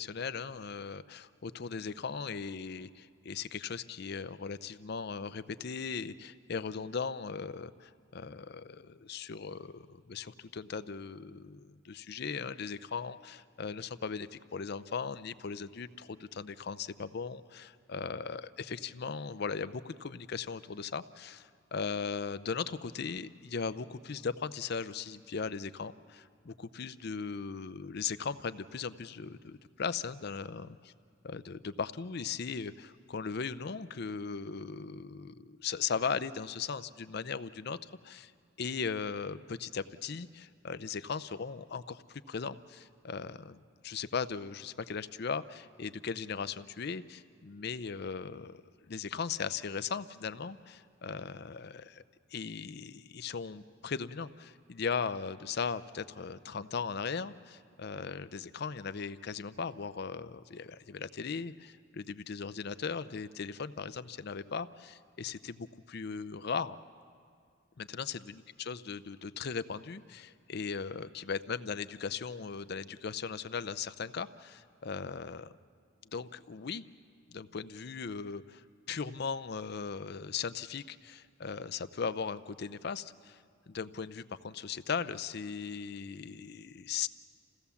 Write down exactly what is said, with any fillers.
hein, heu, autour des écrans et et c'est quelque chose qui est relativement, heu, répété et et redondant, heu heu, sur, heu, bah, sur tout un tas de de sujets, hein. Les écrans, heu, ne sont pas bénéfiques pour les enfants, ni pour les adultes. Trop de temps d'écran, c'est pas bon. Heu, effectivement, voilà, il y a beaucoup de communication autour de ça. Heu, d'un autre côté, il y a beaucoup plus d'apprentissage aussi via les écrans. Beaucoup plus de les écrans prennent de plus en plus de de de place, hein, dans la heu, de de partout et c'est, heu, qu'on le veuille ou non que ça ça va aller dans ce sens, d'une manière ou d'une autre et heu, petit à petit, heu, les écrans seront encore plus présents. Heu, je sais pas de je sais pas quel âge tu as et de quelle génération tu es, mais heu, les écrans, c'est assez récent finalement, heu et ils sont prédominants. Il y a, heu, de ça peut-être, heu, trente ans en arrière, heu, les écrans, il y en avait quasiment pas, voire, heu, il y avait il y avait la télé, le début des ordinateurs, des téléphones par exemple, il y en avait pas et c'était beaucoup plus rare. Maintenant, c'est devenu quelque chose de de de très répandu et heu, qui va être même dans l'éducation, heu, dans l'éducation nationale dans certains cas. Heu, donc oui, d'un point de vue, heu, purement, heu, scientifique, heu, ça peut avoir un côté néfaste. D'un point de vue par contre sociétal, c'est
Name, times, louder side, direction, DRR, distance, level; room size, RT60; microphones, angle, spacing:
voice 1, 0.0-30.8 31.2-38.3 38.6-52.0 52.3-66.8 67.8-75.5 76.1-76.8 77.3-87.1, left 5 dB, 55° left, 13 dB, 0.5 m, -38 dB
27.5 x 16.5 x 7.1 m, 2.2 s
head